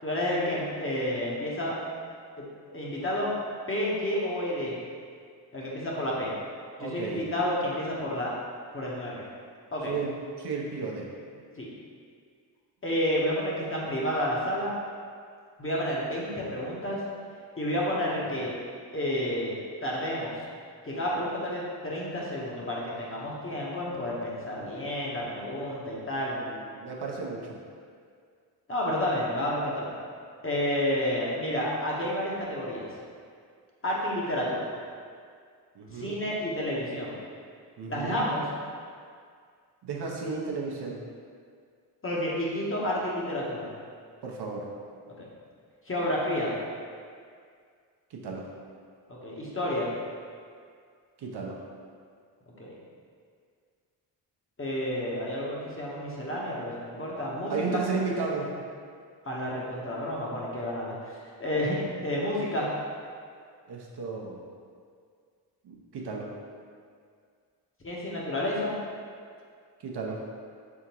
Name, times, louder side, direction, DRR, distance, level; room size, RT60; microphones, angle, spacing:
voice 1, 0.0-1.7 2.4-2.5 2.7-3.3 3.7-4.8 5.5-6.3 6.8-8.3 8.7-9.3 9.7-9.9 11.6-11.7 12.8-14.7 15.6-17.0 17.6-18.6 18.9-20.4 20.9-26.4 28.7-29.9 30.4-32.9 33.8-34.7 35.9-37.2 37.9-38.5 42.0-43.7 45.2-45.3 45.8-46.5 49.1-49.9 52.6-52.7 54.6-57.8 59.2-62.7 67.8-68.7, left 1 dB, 25° left, -5 dB, 1.0 m, -30 dB
voice 2, 6.8-7.2 9.9-10.1 10.4-11.4 16.6-16.7 18.3-18.5 26.5-27.6 35.8-36.2 37.8-38.3 39.8-41.0 44.2-44.7 48.1-48.5 51.2-51.6 57.5-58.5 63.7-64.4 65.6-66.3 69.8-70.2, right 4 dB, 55° right, -2 dB, 0.8 m, -34 dB
3.6 x 3.6 x 2.9 m, 2.1 s
supercardioid pair, 45°, 48 cm